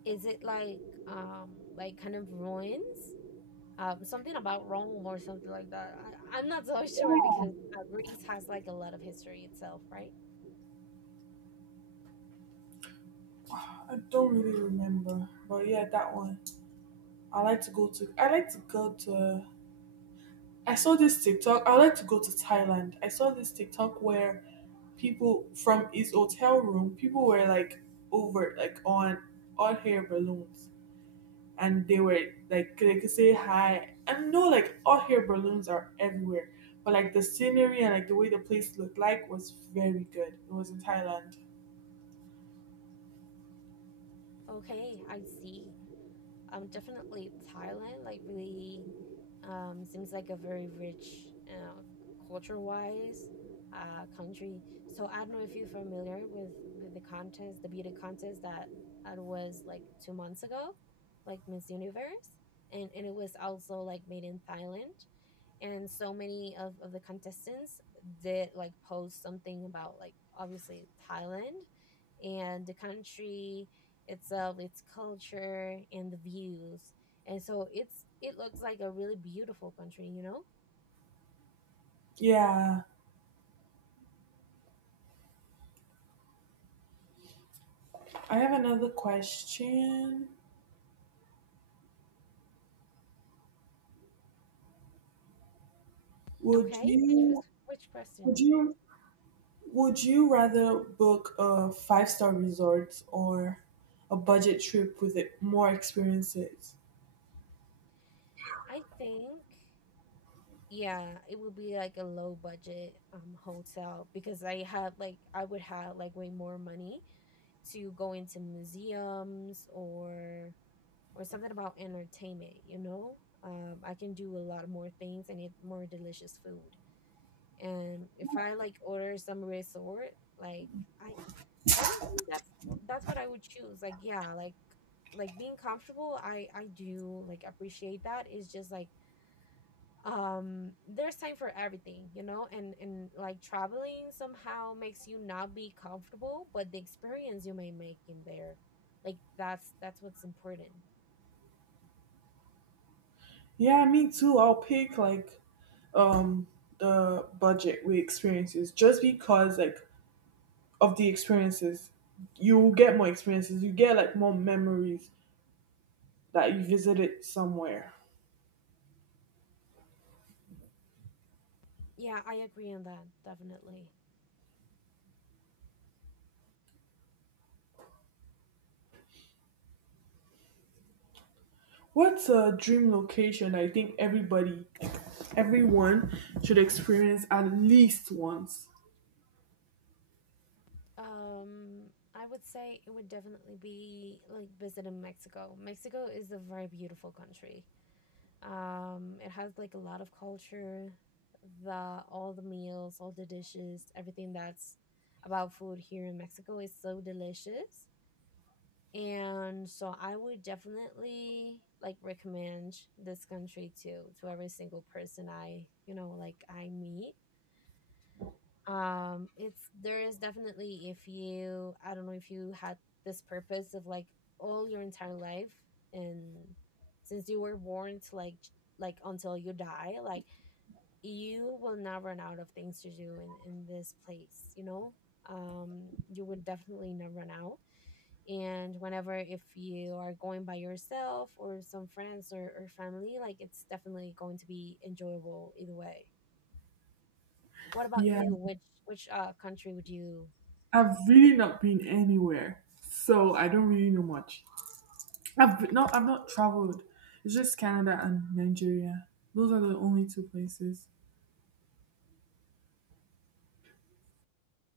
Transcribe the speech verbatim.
Is it like um like kind of ruins? Um, something about Rome or something like that. I, I'm not so sure because uh, Greece has like a lot of history itself, right? I don't really remember, but yeah, that one. I like to go to. I like to go to. I saw this TikTok. I like to go to Thailand. I saw this TikTok where people from his hotel room, people were like over, like on hot air balloons, and they were like they could say hi. And no, like hot air balloons are everywhere, but like the scenery and like the way the place looked like was very good. It was in Thailand. Okay, I see. Um, definitely Thailand. Like really, um, seems like a very rich, uh, culture-wise, uh, country. So I don't know if you're familiar with with the contest, the beauty contest that that was like two months ago, like Miss Universe, and and it was also like made in Thailand. And so many of, of the contestants did like post something about like obviously Thailand and the country itself, its culture and the views. And so it's it looks like a really beautiful country, you know? Yeah, I have another question. Would Okay, which you was which would question? you would you rather book a five star resort or a budget trip with it, more experiences? I think yeah, it would be like a low budget um hotel because I have like I would have like way more money to go into museums or or something about entertainment, you know? Um, I can do a lot more things and eat more delicious food. And if I like order some resort, like I I don't think that's that's what I would choose. Like yeah, like like being comfortable, I I do like appreciate that. It's just like um there's time for everything, you know? And and like traveling somehow makes you not be comfortable, but the experience you may make in there, like that's that's what's important. Yeah, me too. I'll pick like um the budget with experiences just because like of the experiences. You will get more experiences. You get like more memories that you visited somewhere. Yeah, I agree on that, definitely. What's a dream location I think everybody, like everyone, should experience at least once? Um, I would say it would definitely be like visiting Mexico. Mexico is a very beautiful country. Um, it has like a lot of culture, the all the meals, all the dishes, everything that's about food here in Mexico is so delicious. And so I would definitely like recommend this country to to every single person I, you know, like I meet. Um it's there is definitely, if you, I don't know, if you had this purpose of like all your entire life and since you were born to like like until you die, like you will not run out of things to do in in this place, you know? Um you would definitely not run out. And whenever, if you are going by yourself or some friends or, or family, like it's definitely going to be enjoyable either way. What about Yeah, you? Which which uh country would you? I've really not been anywhere, so I don't really know much. I've been, no, I've not traveled. It's just Canada and Nigeria. Those are the only two places.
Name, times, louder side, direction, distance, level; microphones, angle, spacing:
voice 1, 0.0-0.8 1.1-3.0 3.8-10.1 44.5-45.7 46.5-48.9 49.4-51.8 52.2-53.2 53.7-54.6 54.9-58.7 59.0-60.8 61.3-62.2 62.7-64.9 65.6-67.7 67.9-73.7 74.1-76.9 77.3-77.9 78.2-80.4 96.5-97.0 97.7-98.4 108.7-109.7 110.7-117.2 117.7-120.5 121.2-126.7 127.6-130.7 131.0-131.2 131.8-134.5 135.1-138.9 140.0-148.6 149.0-150.8 171.8-173.9 191.0-197.6 198.4-201.0 201.4-204.7 205.2-207.7 208.9-217.1 218.6-222.8 223.1-224.1 224.4-225.5 225.9-226.6 227.1-228.4 228.8-230.4 231.0-234.3 234.6-234.9 235.2-246.0 247.7-248.6 248.9-250.3, left 2 dB, 55° left, 7.2 m, -42 dB
voice 2, 7.0-7.5 12.8-13.0 13.5-16.5 17.3-19.5 20.2-20.4 20.6-27.8 28.1-29.3 29.6-30.5 31.5-41.3 45.8-46.1 48.8-49.3 53.7-53.8 56.8-56.9 82.2-82.8 88.1-90.3 96.4-97.4 98.2-98.7 99.6-103.6 104.1-106.6 108.4-108.7 128.3-128.4 130.7-130.8 131.2-131.3 131.7-132.0 153.6-155.3 155.9-156.5 156.8-159.8 160.8-161.8 162.2-165.0 166.3-167.9 182.0-188.5 218.2-218.3 247.6-248.4 250.7-252.5 253.1-254.4 255.4-256.8 257.2-259.0 259.3-260.8, right 7 dB, 70° right, 2.5 m, -27 dB
omnidirectional pair, 2.2 m